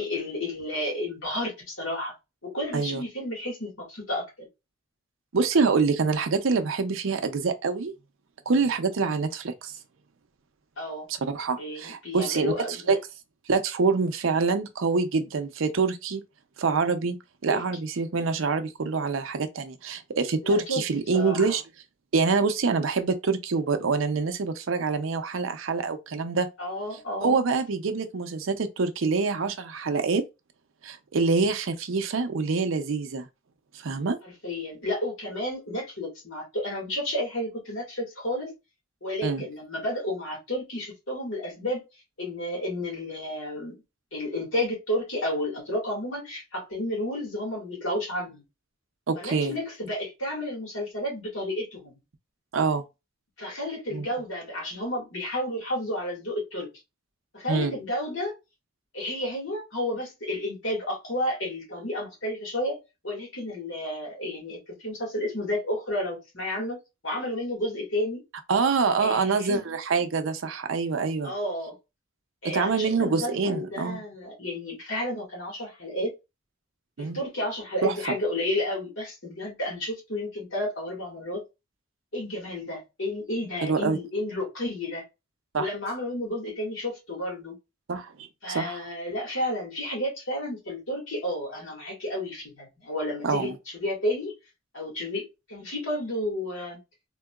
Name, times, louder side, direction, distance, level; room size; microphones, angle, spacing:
voice 1, 0.0-2.1 2.4-4.5 10.8-11.1 11.5-13.0 17.5-17.6 20.4-20.8 21.1-21.6 26.6-27.4 34.2-38.5 39.0-41.8 42.2-43.8 44.1-48.4 49.2-52.0 53.4-56.7 57.3-58.3 58.9-68.2 69.0-69.7 71.2-71.8 72.4-76.1 77.0-81.4 82.1-85.1 85.6-87.6 88.4-94.3 94.7-96.8, left 1 dB, 70° left, 1.8 m, -31 dB
voice 2, 5.3-7.9 8.5-9.7 11.1-13.0 13.5-16.2 16.6-17.2 17.4-21.6 22.1-26.5 27.2-30.2 30.8-33.3 33.7-34.2 39.2-39.4 49.1-49.6 52.5-52.8 53.9-54.1 57.5-57.7 68.5-71.3 72.4-74.0 77.0-77.2 77.8-77.9 83.6-84.0 85.5-85.7 87.9-88.8 93.2-93.5, right 4 dB, 75° right, 0.6 m, -26 dB
3.7 x 2.7 x 2.3 m
head